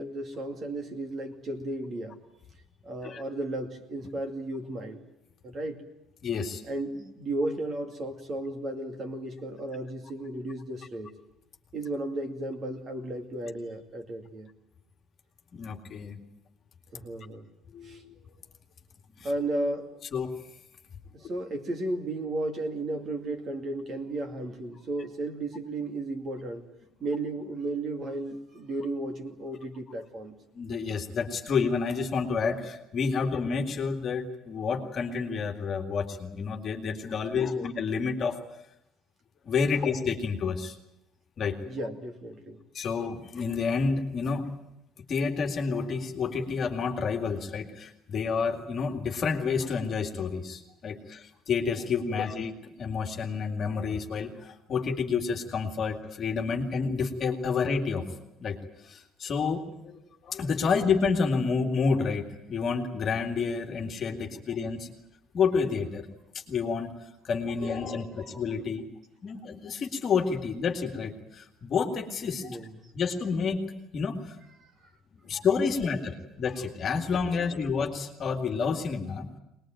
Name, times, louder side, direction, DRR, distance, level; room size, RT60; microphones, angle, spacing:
voice 1, 0.0-2.2 2.8-5.0 5.4-5.8 6.6-11.1 11.7-14.5 16.9-17.5 17.8-18.0 19.2-20.0 21.1-26.6 27.0-30.4 33.2-33.3 37.3-37.7 39.7-39.8 41.7-42.6 52.1-52.2 64.2-64.5 67.8-68.3 72.4-72.9, right 2 dB, 35° right, 5 dB, 2.5 m, -34 dB
voice 2, 6.2-6.6 15.5-16.2 17.7-18.1 19.2-19.3 20.1-20.3 30.5-38.4 39.5-40.8 41.4-41.6 42.7-44.5 45.1-58.0 58.4-64.9 65.3-66.1 66.5-66.9 67.2-68.8 69.2-72.5 72.9-73.6 73.9-74.4 75.2-79.3, left 5 dB, 35° left, 4 dB, 2.2 m, -29 dB
23.0 x 20.5 x 9.2 m, 0.86 s
cardioid pair, 175°, 0 cm